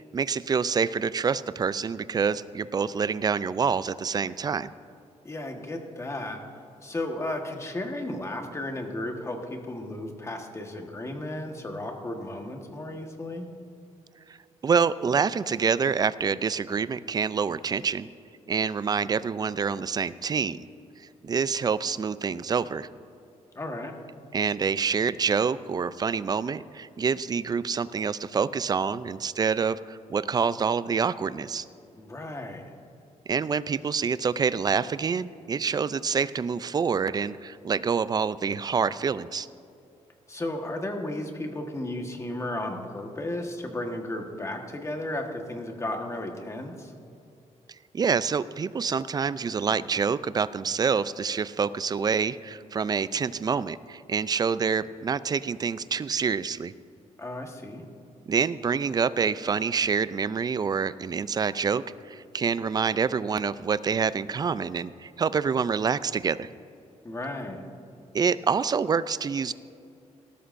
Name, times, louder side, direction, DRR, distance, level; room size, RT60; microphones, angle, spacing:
voice 1, 0.1-4.7 14.6-18.1 18.5-20.7 21.2-22.9 24.3-31.6 33.3-39.5 47.9-56.7 58.3-66.5 68.1-69.5, right 6 dB, 30° right, 16 dB, 0.4 m, -27 dB
voice 2, 5.2-6.4 6.8-13.5 23.5-23.9 31.9-32.6 40.3-46.9 57.2-57.8 67.0-67.6, left 1 dB, 20° left, 3 dB, 1.4 m, -34 dB
18.5 x 12.5 x 2.6 m, 2.6 s
cardioid pair, 115°, 13 cm